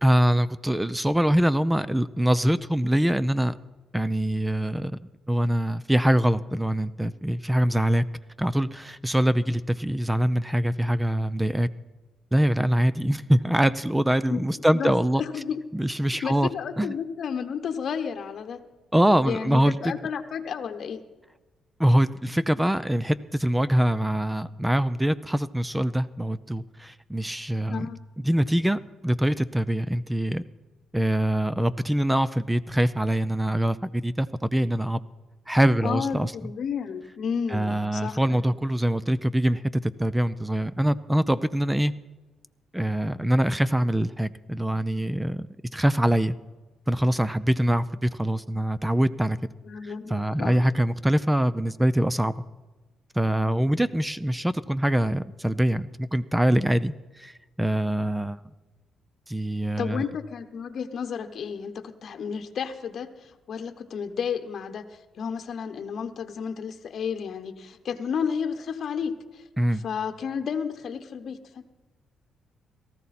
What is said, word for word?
آآ أنا كنت الصعوبة الوحيدة اللي هُم ال نظرتهم ليّا إن أنا يعني اللي هو أنا في حاجة غلط، اللي هو أنا أنت في في حاجة مزعلاك، كان على طول السؤال ده بييجي لي أنت في زعلان من حاجة، في حاجة مضايقاك؟ لا يا جدعان عادي قاعد في الأوضة عادي مستمتع بس والله مش مش بس أنت حوار. قُلت إن أنت من وأنت صغير على ده، آه ما يعني ما هو ده سؤال الفكرة طلع فجأة والّا إيه؟ ما هو الفكرة بقى يعني حتة المواجهة مع معاهم ديّة حصلت من السؤال ده، ما هو أنتم مش آه. دي نتيجة لطريقة التربية، أنتِ آآ ربيتيني إن أنا أقعد في البيت، خايفة عليّا إن أنا أجرّب حاجة جديدة، فطبيعي إن أنا أقعد حابب آه العُزلة أصلًا. التربية، إمم، آآ فهو صح. الموضوع كلّه زي ما قُلت لِك هو بييجي من حتة التربية وأنتِ صغيرة، أنا أنا اتربيت إن أنا إيه، آآ إن أنا أخاف أعمل الحاجة، اللي هو يعني يتخاف عليّا، فأنا خلاص أنا حبيت إن أنا أقعد في البيت خلاص، أنا اتعودت على كده، فهمتك فأي آه. حاجة مختلفة بالنسبة لي تبقى صعبة. ف وديّة مش مش شرط تكون حاجة سلبية، أنتِ ممكن تتعالج عادي. آآ دي طب وأنت كانت من وجهة نظرك إيه؟ أنت كنت ح مرتاح في ده والّا كنت متضايق مع ده؟ اللي هو مثلًا إن مامتك زي ما أنت لسه قايل يعني كانت من النوع اللي هي بتخاف عليك، إمم. فكانت دايمًا بتخلّيك في البيت، ف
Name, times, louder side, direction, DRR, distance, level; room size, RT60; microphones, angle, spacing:
voice 1, 0.0-3.6 3.9-8.0 8.4-11.7 12.3-15.2 15.7-16.5 16.8-17.0 18.9-19.8 21.8-27.9 28.2-30.4 30.9-35.0 35.5-36.3 37.5-41.9 42.7-45.5 45.7-46.4 46.9-49.4 49.8-52.3 53.1-58.4 59.3-60.0 69.6-69.8, right 1 dB, 10° right, 15 dB, 0.5 m, -24 dB
voice 2, 15.2-15.6 16.2-18.6 19.2-21.0 27.7-28.0 35.8-38.4 49.6-50.7 59.8-69.4 69.7-71.4, left 6 dB, 60° left, 8 dB, 1.0 m, -32 dB
18.0 x 14.0 x 4.3 m, 1.2 s
cardioid pair, 90°, 0 cm